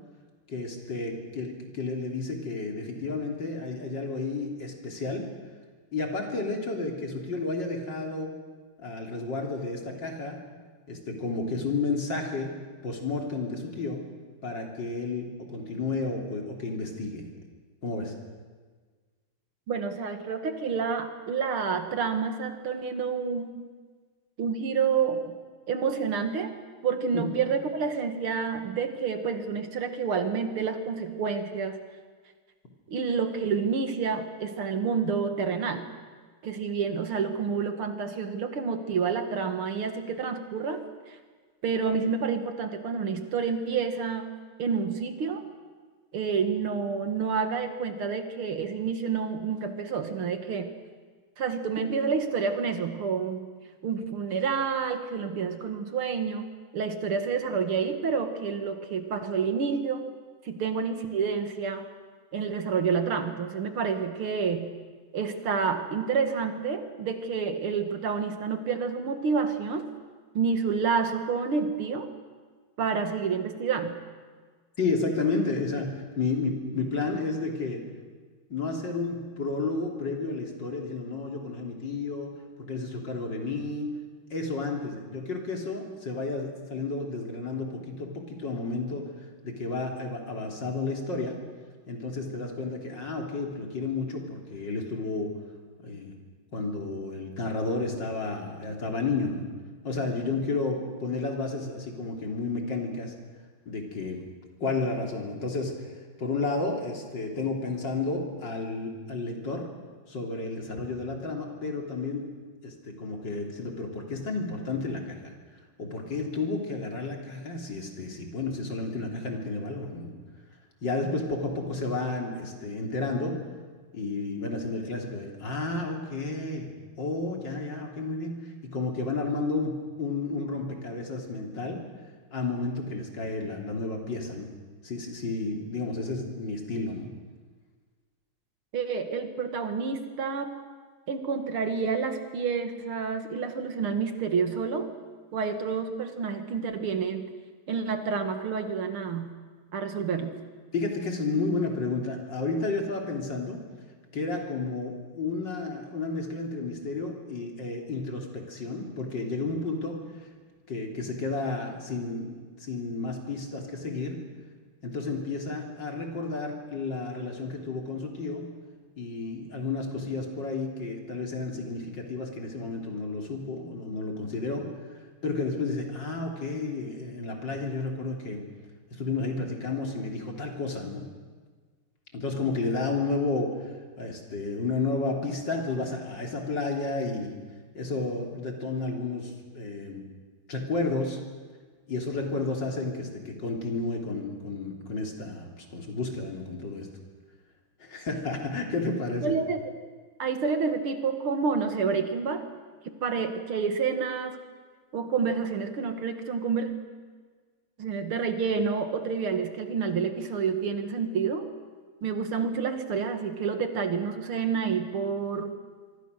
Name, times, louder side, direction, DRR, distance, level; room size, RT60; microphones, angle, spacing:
voice 1, 0.5-5.3 5.9-8.3 8.8-10.4 10.9-12.5 12.8-14.0 14.4-17.3 17.8-18.1 27.1-27.3 74.8-77.8 78.5-82.3 82.6-83.9 84.3-89.1 89.4-91.4 91.9-95.3 95.8-96.2 96.5-99.5 99.8-103.1 103.7-104.2 104.6-105.7 106.2-109.7 110.1-112.3 112.6-115.3 115.8-120.1 120.8-123.4 123.9-126.7 127.0-128.4 128.6-129.7 130.0-131.8 132.3-134.5 134.8-137.1 150.7-153.6 154.1-160.0 160.7-164.2 164.8-168.5 169.0-174.7 175.2-178.4 178.9-181.1 182.1-183.5 184.0-187.3 187.7-190.1 190.5-191.2 191.9-196.9 197.8-199.4, left 3 dB, 55° left, 1 dB, 3.9 m, -31 dB
voice 2, 19.7-23.7 24.4-25.4 25.7-26.5 26.8-31.8 32.9-35.9 36.4-40.8 41.6-44.3 44.6-45.4 46.1-50.7 51.4-53.5 53.8-56.5 56.7-60.0 60.4-61.9 62.3-64.7 65.1-69.9 70.3-72.1 72.8-74.0 121.0-121.1 138.7-140.5 141.1-144.9 145.3-147.3 147.7-149.3 149.7-150.4 199.2-199.6 200.2-202.4 202.9-204.4 204.9-206.7 207.8-211.5 212.0-215.6, right 5 dB, 80° right, 7 dB, 2.7 m, -29 dB
25.5 x 23.5 x 6.6 m, 1.5 s
omnidirectional pair, 2.3 m